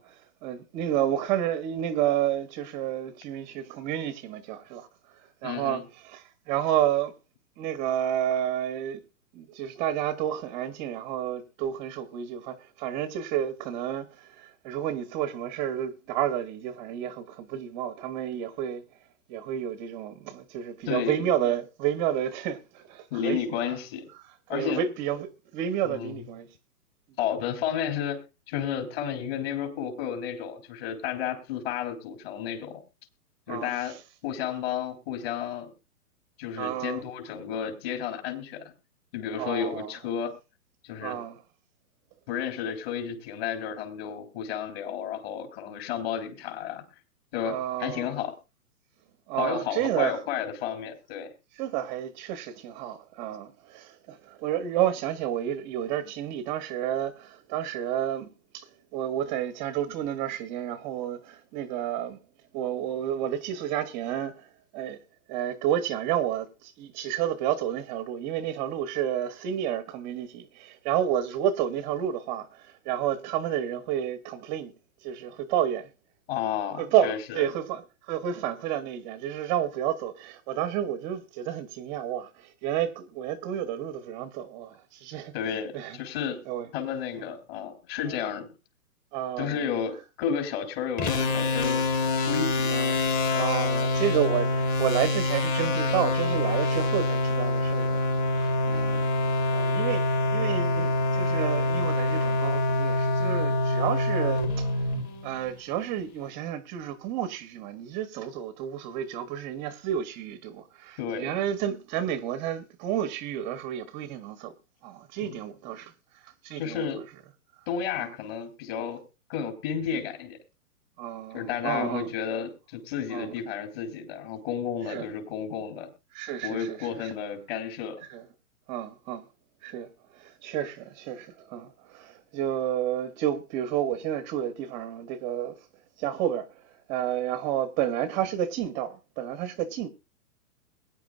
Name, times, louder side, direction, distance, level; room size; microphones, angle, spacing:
voice 1, 0.0-7.1 7.6-9.0 9.3-18.8 19.3-23.8 24.5-26.5 33.5-34.0 36.6-37.0 39.4-39.9 41.0-41.4 47.5-48.1 49.3-50.2 51.5-62.2 62.5-65.0 65.3-74.7 75.0-75.9 76.8-86.0 86.5-86.7 88.1-88.2 89.1-89.7 92.7-93.0 93.3-98.8 99.5-104.7 105.2-114.5 114.8-117.0 118.0-118.1 119.9-120.0 121.0-122.1 123.1-123.3 124.9-125.1 126.1-127.1 128.1-128.3 128.7-129.3 129.6-135.6 136.0-136.6 136.9-139.9, right 10 dB, 15° right, 0.8 m, -31 dB
voice 2, 5.4-5.8 20.9-21.2 23.1-24.1 24.5-24.8 25.8-26.2 27.2-28.2 28.5-32.8 33.5-33.9 34.2-35.7 36.4-38.6 39.1-40.3 40.8-41.2 42.3-46.8 47.3-48.3 49.4-51.3 76.3-77.2 85.3-86.4 86.7-88.5 89.4-91.8 92.2-92.7 98.7-99.0 111.0-111.4 115.2-115.4 116.6-117.0 117.7-119.0 119.3-120.4 121.3-125.9 126.4-128.1, left 8 dB, 40° left, 3.6 m, -32 dB
sound 1, 91.0-105.5, left 2 dB, 20° left, 1.2 m, -26 dB
21.5 x 10.0 x 2.4 m
hypercardioid pair, 150°, 46 cm